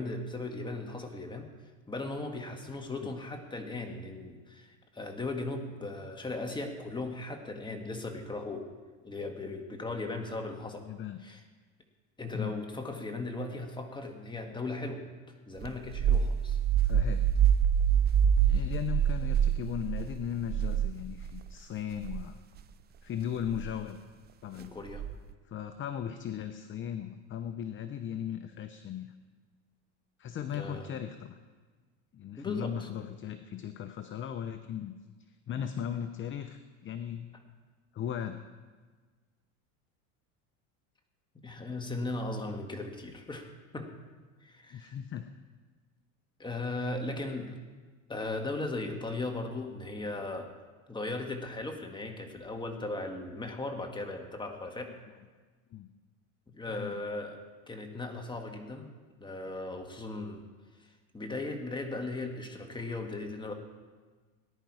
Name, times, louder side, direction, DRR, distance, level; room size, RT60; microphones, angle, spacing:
voice 1, 0.0-1.5 1.9-8.7 9.0-10.9 11.2-11.4 12.2-16.6 18.5-18.7 24.5-25.0 30.5-31.0 32.4-32.9 41.4-43.9 44.4-45.0 46.4-47.5 48.1-50.5 50.9-55.0 56.5-57.4 57.7-58.9 59.2-60.4 60.8-63.5, left 2 dB, 10° left, 3 dB, 1.8 m, -37 dB
voice 2, 10.8-11.2 12.3-12.6 16.8-17.3 18.4-22.4 23.0-24.0 24.4-24.7 25.5-29.1 30.2-31.3 32.1-35.0 35.5-37.3 37.9-38.4 44.7-45.3 55.7-55.9 56.7-57.0, left 9 dB, 30° left, 9 dB, 0.7 m, -37 dB
sound 1, 15.6-21.5 21.9-22.3 23.4-23.7 24.9-25.3, right 8 dB, 25° right, 0.5 m, -26 dB
18.5 x 10.5 x 4.8 m, 1.4 s
supercardioid pair, 120°, 38 cm